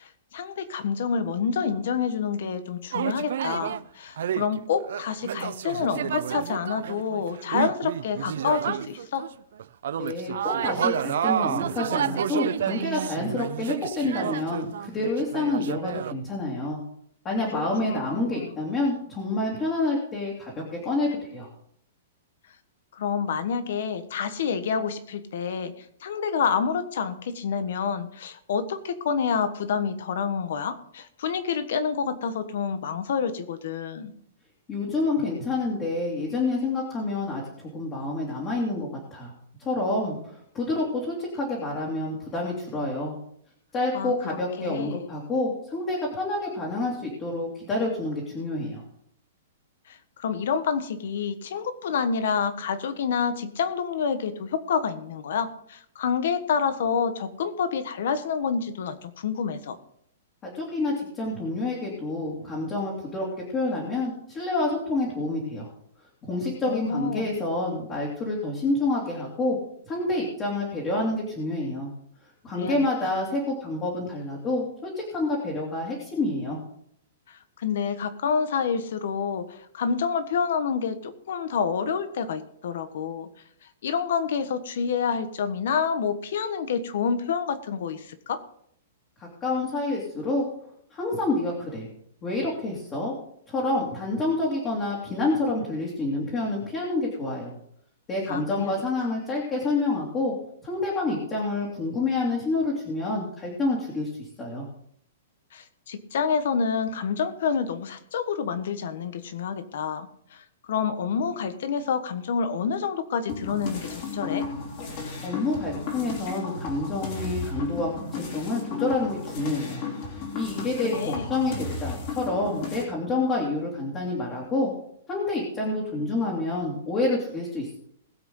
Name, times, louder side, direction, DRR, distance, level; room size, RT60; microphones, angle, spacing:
voice 1, 0.0-9.2 17.5-18.5 22.9-34.1 43.9-44.1 44.6-45.0 49.9-59.8 66.7-67.3 72.6-72.8 77.3-83.3 83.8-88.4 98.3-98.7 105.5-114.5 120.9-121.3, left 6 dB, 55° left, 11 dB, 1.4 m, -28 dB
sound 1, 2.9-3.8 4.2-9.3 9.6-16.1, right 9 dB, 60° right, 0.6 m, -29 dB
voice 2, 10.0-16.8 17.2-21.5 34.7-39.3 39.6-43.1 43.7-48.8 60.4-65.7 66.2-69.6 69.9-71.9 72.4-76.6 89.2-90.4 90.9-91.9 92.2-93.1 93.5-97.5 98.1-100.3 100.6-104.7 115.2-119.8 120.3-124.7 125.1-127.8, left 2 dB, 15° left, -4 dB, 2.7 m, -28 dB
Some Drums, 113.3-122.8, left 4 dB, 35° left, 3.3 m, -34 dB
20.5 x 8.0 x 3.9 m, 0.69 s
hypercardioid pair, 175°, 0 cm